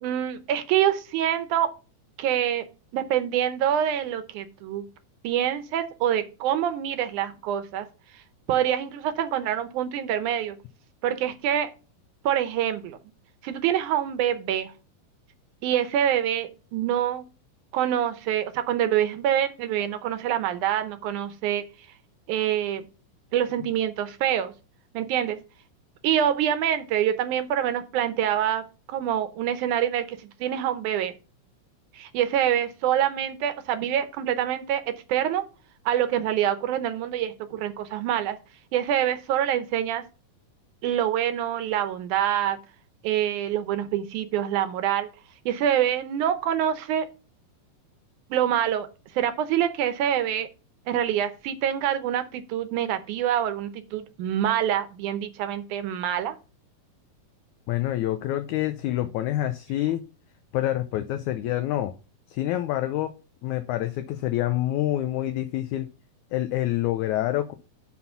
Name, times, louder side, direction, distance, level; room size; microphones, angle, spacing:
voice 1, 0.0-1.7 2.2-2.6 2.9-4.9 5.2-7.9 8.1-8.2 8.5-10.6 11.0-11.7 12.2-13.0 13.4-14.7 15.6-17.3 17.7-21.6 22.3-22.9 23.3-24.5 24.9-25.4 26.0-31.1 31.9-35.4 35.9-38.4 38.7-40.0 40.8-42.6 43.0-45.1 45.5-47.1 48.3-48.9 49.1-50.5 50.9-56.4, right 10 dB, 75° right, 2.2 m, -26 dB
voice 2, 57.7-60.0 60.5-61.9 62.3-63.2 63.4-65.9 66.3-67.6, left 14 dB, 75° left, 1.8 m, -27 dB
9.6 x 4.3 x 5.6 m
omnidirectional pair, 3.9 m